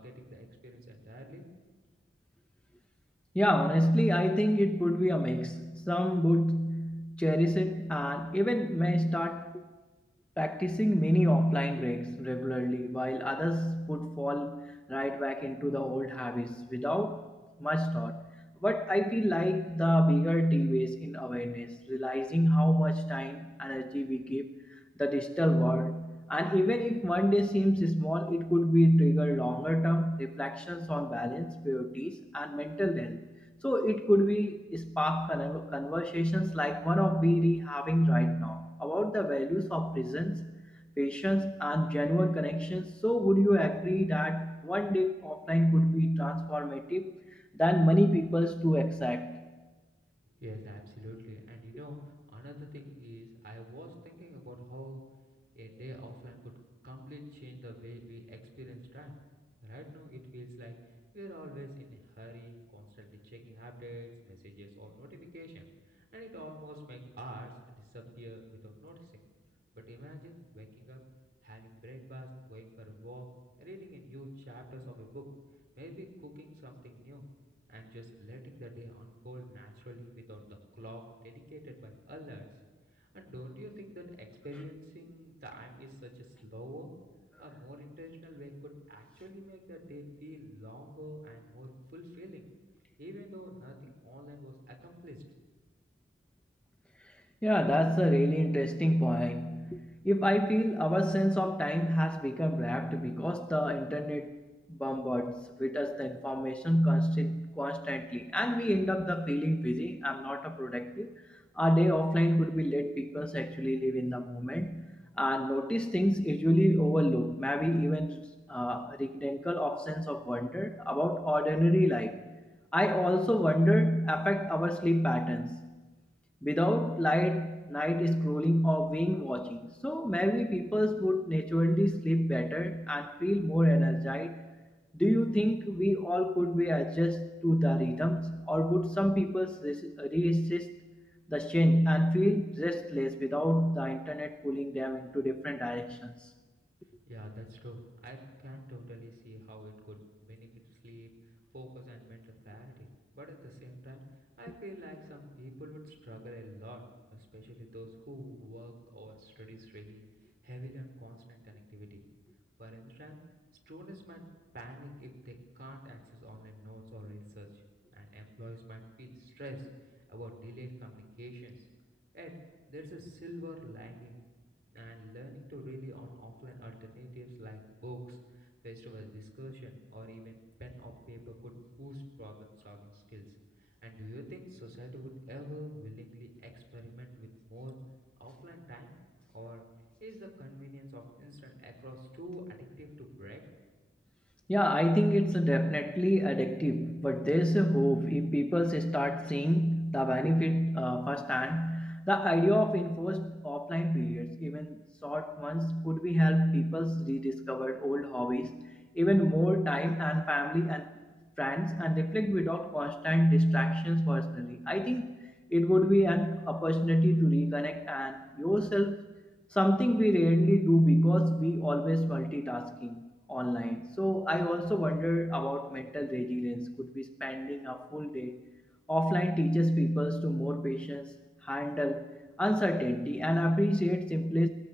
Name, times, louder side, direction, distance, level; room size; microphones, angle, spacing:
voice 1, 0.0-1.4 50.4-55.0 55.5-56.5 56.8-59.1 59.6-60.8 61.1-69.2 69.7-71.0 71.4-73.2 73.6-75.2 75.7-77.2 77.7-82.5 82.9-86.9 87.4-92.4 93.0-95.2 146.8-151.1 151.5-152.9 153.1-154.0 154.4-156.8 157.1-160.0 160.4-162.0 162.6-163.2 163.7-164.2 164.5-167.6 167.9-171.7 172.1-172.3 172.7-174.2 174.7-187.7 188.2-188.9 189.3-189.6 190.0-193.4, equal, 50° right, 4.4 m, -47 dB
voice 2, 3.3-9.7 10.4-17.3 17.6-18.3 18.6-24.6 25.0-33.3 33.6-40.5 41.0-49.5 97.0-97.1 97.4-104.4 104.7-114.9 115.2-122.2 122.7-125.7 126.4-134.4 134.9-140.7 141.3-146.3 194.5-210.9 211.4-219.0 219.5-228.4 228.9-231.1 231.4-234.5, equal, 5° left, 0.8 m, -28 dB
22.0 x 19.0 x 8.3 m
head